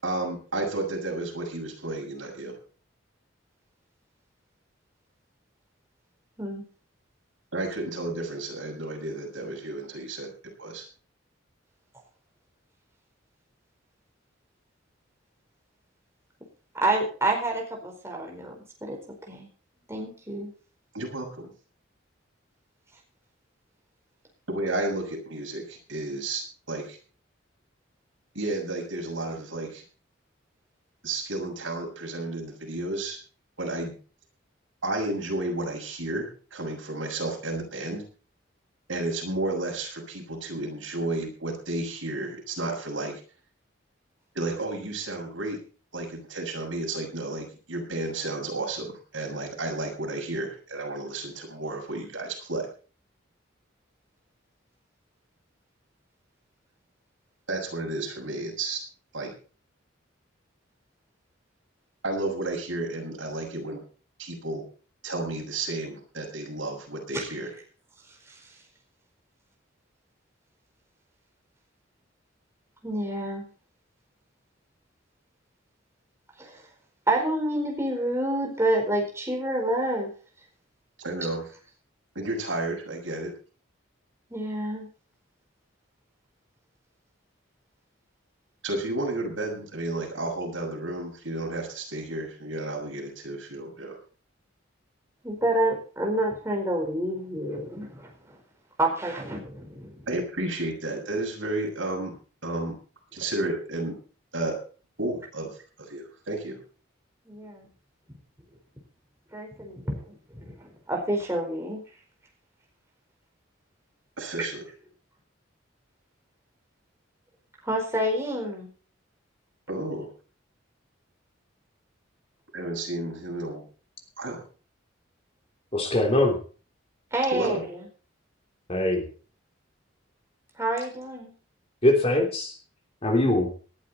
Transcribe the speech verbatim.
Um, I thought that that was what he was playing and not you. Hmm. I couldn't tell the difference. I had no idea that that was you until you said it was. I I had a couple sour notes, but it's okay. Thank you. You're welcome. The way I look at music is like, yeah, like there's a lot of like skill and talent presented in the videos, but I I enjoy what I hear coming from myself and the band, and it's more or less for people to enjoy what they hear. It's not for like, they're like, oh, you sound great, like attention on me. It's like, no, like your band sounds awesome, and like I like what I hear, and I want to listen to more of what you guys play. That's what it is for me. It's like, I love what I hear, and I like it when people tell me the same, that they love what they hear. Yeah. I don't mean to be rude, but like Cheever left. I know. And you're tired. I get it. Yeah. So if you want to go to bed, I mean, like, I'll hold down the room. You don't have to stay here. You're not obligated to if you don't go. But I'm, I'm not trying to leave you. I'll try to. I appreciate that. That is very um, um, considerate and uh, cool of, of you. Thank you. Yeah. Nice to meet you. Officially. Officially. Hossein. Oh. I haven't seen him in a while. What's going on? Hey. Hello. Hey. How are you doing? Good, thanks. How are you all?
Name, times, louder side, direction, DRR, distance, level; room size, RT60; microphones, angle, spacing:
voice 1, 0.0-2.5 7.5-10.3 10.6-10.8 20.9-21.5 24.5-26.4 26.7-27.0 28.3-29.8 31.0-33.2 33.6-33.9 34.8-38.0 38.9-43.1 44.3-45.6 45.9-52.7 57.5-58.8 59.1-59.3 62.0-63.8 64.2-64.6 65.0-67.5 81.0-81.5 82.1-83.3 88.6-94.0 100.1-102.1 102.4-102.7 103.1-103.9 104.3-104.5 105.0-105.5 105.9-106.6 114.2-114.6 119.7-120.1 122.5-123.6 124.2-124.4 127.3-127.6, right 2 dB, 75° right, 0 dB, 6.7 m, -32 dB
voice 2, 16.7-18.5 18.8-19.0 19.3-19.5 19.9-20.5 67.1-67.2 72.8-73.5 76.4-76.6 77.1-80.1 84.3-84.9 95.2-98.4 98.8-100.1 107.3-107.7 109.3-111.8 117.6-118.7 127.1-127.9 130.6-131.3, right 1 dB, 15° right, 0 dB, 4.6 m, -28 dB
voice 3, 125.7-126.4 128.7-129.1 131.8-132.5 133.0-133.5, left 1 dB, 30° left, 2 dB, 3.2 m, -22 dB
19.0 x 11.5 x 4.3 m, 0.40 s
head